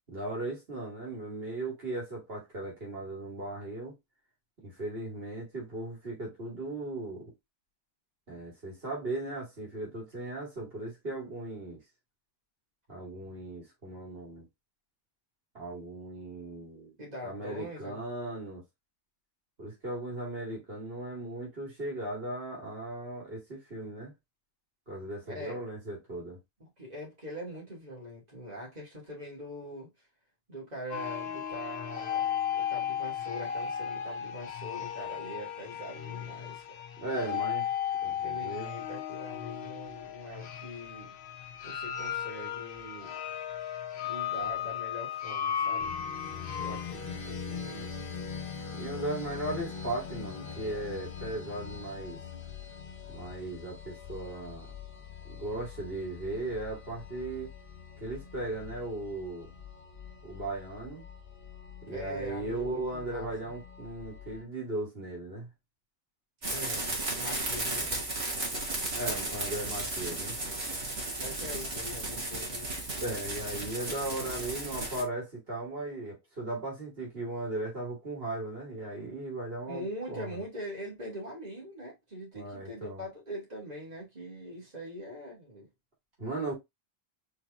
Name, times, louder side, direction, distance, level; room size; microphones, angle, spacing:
voice 1, 0.1-3.9 4.6-7.3 8.3-11.8 12.9-14.5 15.5-16.9 17.2-18.6 19.6-24.1 24.9-26.4 37.0-37.6 38.0-38.7 48.7-52.2 53.1-54.7 55.2-57.5 58.0-59.5 60.2-61.0 61.8-65.5 68.9-70.4 73.0-80.4 82.3-83.0 86.2-86.5, right 2 dB, 70° right, 2.7 m, -37 dB
voice 2, 17.0-18.0 25.3-25.6 26.6-29.9 30.5-36.6 37.2-37.5 38.2-41.1 41.6-43.1 44.0-45.9 46.6-47.9 61.9-63.5 66.5-67.9 71.2-72.7 79.7-85.7, equal, 40° right, 2.7 m, -43 dB
sound 1, 30.9-46.9, left 9 dB, 90° left, 1.0 m, -35 dB
sound 2, 45.8-64.4, left 6 dB, 60° left, 1.4 m, -43 dB
sound 3, 66.4-75.0, right 2 dB, 90° right, 2.2 m, -34 dB
4.5 x 4.4 x 2.5 m
omnidirectional pair, 1.0 m